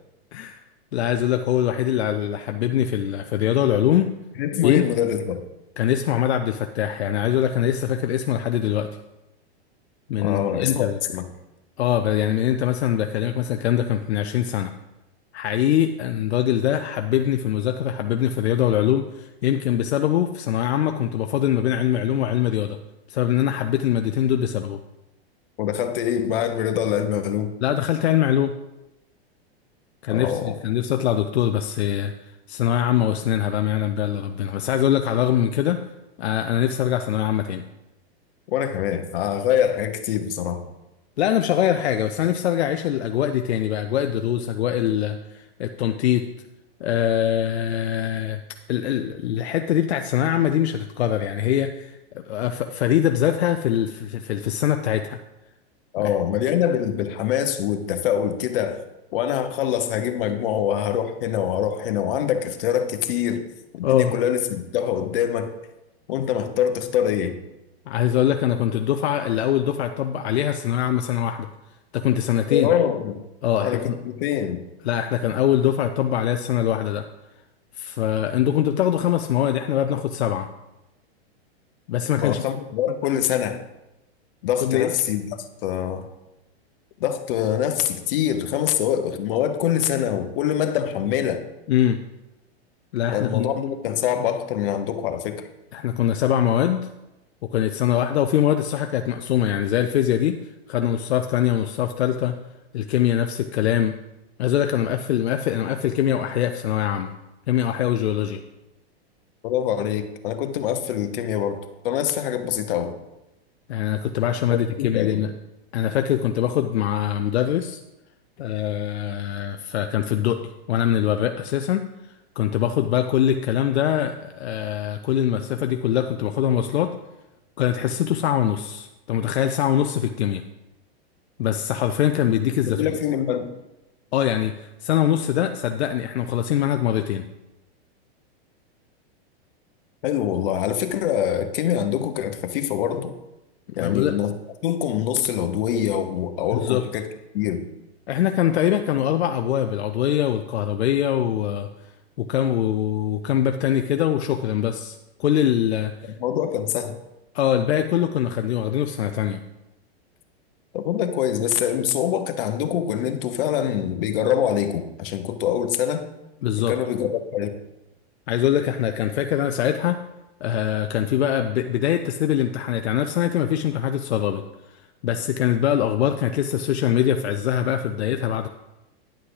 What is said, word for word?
لا، عايز اقول لك هو الوحيد اللي اللي حببني في ال- في الرياضه والعلوم. كان اسمه ايه ايه؟ المدرس ده؟ كان اسمه عماد عبد الفتاح. يعني عايز اقول لك انا لسه فاكر اسمه لحد دلوقتي. من اه، اسمه امتى؟ اسمه. اه ب- يعني من انت مثلا بكلمك مثلا الكلام ده كان من عشرين سنه. حقيقي أن الراجل ده حببني في المذاكره، حببني في الرياضه والعلوم. يمكن بسببه في ثانويه عامه كنت بفاضل ما بين علم علوم وعلم رياضه، بسبب ان انا حبيت المادتين دول بسببه. ودخلت ايه بقى، علم رياضه ولا علم علوم؟ لا، دخلت علم علوم. كان نفسي كان اه. نفسي اطلع دكتور، بس آه، ثانويه عامه واسنانها بقى ما يعلم بها الا ربنا. بس عايز اقول لك على الرغم من كده، آه، انا نفسي ارجع ثانويه عامه تاني. وانا كمان هغير حاجات كتير بصراحه. لا، انا مش هغير حاجه، بس انا نفسي ارجع اعيش الاجواء دي تاني بقى، اجواء الدروس، اجواء ال- التنطيط. آه، ال- ال- الحته دي بتاعت الثانويه العامه دي مش هتتكرر، يعني هي ف- فريده بذاتها في ال- في في في السنه بتاعتها. اه، مليانه بال- بالحماس والتفاؤل كده، وانا هخلص هجيب مجموعه وهروح هنا وهروح هنا، وعندك اختيارات كتير، الدنيا كلها اه، لسه مفتوحه قدامك، وانت محتار تختار ايه. عايز اقول لك انا كنت الدفعه اللي اول دفعه تطبق عليها الثانويه العامه سنه واحده. انت كنت سنتين. اه، اه، احنا انا كنت كنا. فين؟ لا، احنا كان اول دفعه تطبق عليها السنه الواحده ده. فانتوا كنتوا بتاخدوا خمس مواد، احنا بقى بناخد سبعه. بس ما ما كانش. خمس مرات كل سنه، ضغط كل نفسي، ضغط ضغط نفسي كتير، خمس سوا- مواد كل سنه وكل ماده محمله. امم لا، احنا الموضوع كنا ده كان صعب اكتر من عندكم على فكره. احنا كنا سبع مواد، وكانت سنه واحده. وفي مواد الصراحه كانت مقسومه، يعني زي الفيزياء دي خدنا نصها في ثانيه ونصها في ثالثه. الكيمياء نفس الكلام. عايز اقول لك انا مقفل مقفل انا مقفل كيمياء واحياء في ثانويه عامه. كيمياء واحياء وجيولوجيا. برافو عليك، انا كنت مقفل الكيمياء برضه، كنت ناقص في حاجات بسيطه قوي. يعني انا كنت بعشق ماده الكيمياء دي. انا أنا فاكر كنت باخد مع مدرس. آه، فكان في الدقي وانا من الوراق اساسا. كنت باخد بقى كل الكلام ده. آه، كل المسافه دي كلها كنت باخدها مواصلات. كانت حصته ساعه ونص، انت متخيل ساعه ونص في الكيمياء؟ بس حرفيا كان بيديك قلت لك الزفاف. سيب الماده. اه، يعني سنه ونص ده صدقني احنا مخلصين منهج مرتين. حلو والله، على فكره الكيمياء عندكم كانت خفيفه برضه، أنا بقول يعني لك نص لكم النص العضويه واقولكم بالظبط. حاجات كتير. احنا كان تقريبا كانوا اربع ابواب: العضويه والكهربيه و... وكم وكم باب تاني كده، وشكرا. بس كل ال... الموضوع كان سهل. اه الباقي كله كنا خدينه واخدينه في سنه تانية. طب والله كويس، بس الصعوبة كانت عندكم إن أنتوا فعلا بيجربوا عليكم عشان كنتوا أول سنة، فكانوا بالظبط. بيجربوا عليكم. عايز اقول لك احنا كان فاكر انا ساعتها. آه كان في بقى ب... بدايه تسريب الامتحانات. يعني انا في سنتي ما فيش امتحانات اتسربت. بس كانت بقى الاخبار كانت لسه السوشيال ميديا في عزها بقى في بدايتها بعد.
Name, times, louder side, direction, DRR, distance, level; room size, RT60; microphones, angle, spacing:
voice 1, 0.3-0.6 0.9-4.1 4.6-4.8 5.8-8.9 10.1-11.0 11.8-14.7 15.3-22.8 23.1-24.8 27.6-28.5 30.0-35.8 36.2-37.6 41.2-46.3 46.8-48.4 48.7-55.2 56.0-56.1 63.8-64.1 67.9-71.5 71.9-72.7 73.4-74.0 74.8-77.0 77.7-80.5 81.9-82.4 84.6-84.9 91.7-92.0 92.9-93.5 95.7-96.9 97.4-100.4 100.7-102.4 102.7-103.9 104.4-107.1 107.5-108.4 113.7-115.3 115.7-117.8 118.4-120.4 120.7-126.9 127.6-130.4 131.4-132.8 134.1-137.2 143.7-144.2 146.5-146.8 148.1-151.7 152.2-156.1 157.3-159.4 166.4-166.8 168.3-170.0 170.4-174.4 174.7-178.5, left 11 dB, 80° left, 7 dB, 0.7 m, -23 dB
voice 2, 4.4-5.5 10.2-11.3 25.6-27.5 30.1-30.6 38.5-40.6 55.9-58.8 59.1-63.4 63.8-65.5 66.1-67.4 72.5-73.2 73.6-74.6 82.2-83.6 84.4-85.3 85.6-86.1 87.0-91.4 93.1-95.5 109.4-112.9 114.5-115.2 132.6-133.5 140.0-143.1 143.7-144.3 144.6-147.1 147.3-147.6 156.2-157.0 160.7-166.1 166.7-167.6, left 10 dB, 60° left, 8 dB, 1.1 m, -24 dB
10.0 x 5.8 x 4.9 m, 0.96 s
hypercardioid pair, 135°, 32 cm